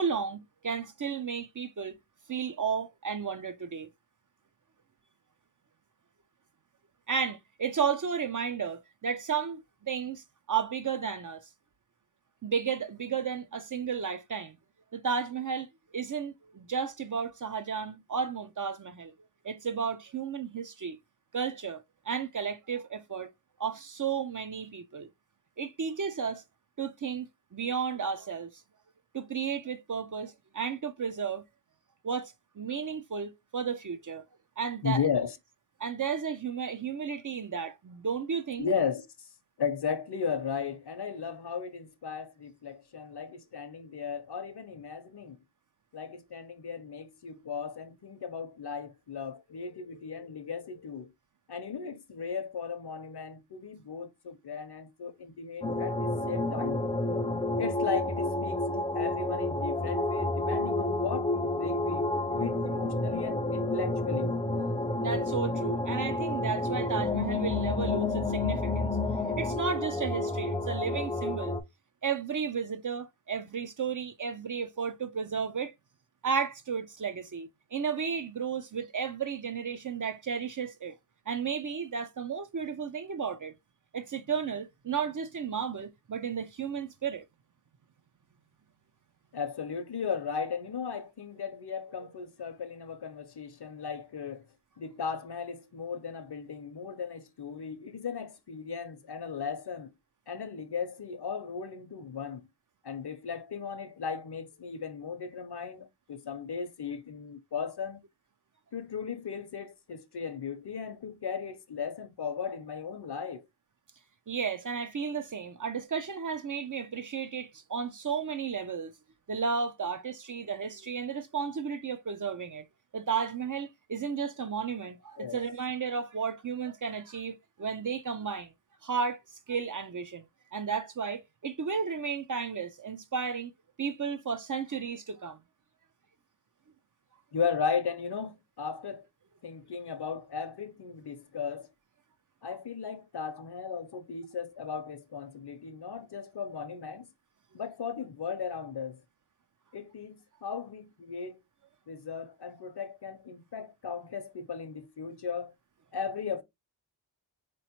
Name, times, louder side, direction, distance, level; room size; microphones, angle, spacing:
voice 1, 0.0-2.0 2.3-3.9 7.1-11.4 12.4-14.6 14.9-15.7 15.9-19.1 19.4-21.0 21.3-23.3 23.6-25.1 25.6-26.4 26.8-27.3 27.5-28.6 29.1-31.4 32.0-34.2 34.6-35.0 35.8-38.7 65.0-69.0 69.4-71.6 72.0-75.7 76.2-81.0 81.3-83.5 83.9-87.2 92.0-92.1 114.3-118.9 119.3-122.6 122.9-128.5 128.8-129.2 129.5-130.2 130.5-133.5 133.8-135.4, right 6 dB, 45° right, 0.4 m, -33 dB
voice 2, 34.8-35.3 38.6-39.3 39.6-45.4 45.9-51.1 51.5-56.8 57.6-62.1 62.3-64.4 89.3-94.5 94.8-99.9 100.3-102.4 102.8-108.0 108.7-113.5 125.2-125.4 137.3-139.1 139.4-141.7 142.4-147.1 147.5-149.0 149.7-151.4 151.9-155.5 155.9-156.4, left 6 dB, 60° left, 0.7 m, -36 dB
sound 1, 55.6-71.6, left 2 dB, 10° left, 0.5 m, -30 dB
4.1 x 3.0 x 2.8 m
wide cardioid pair, 75°, 45 cm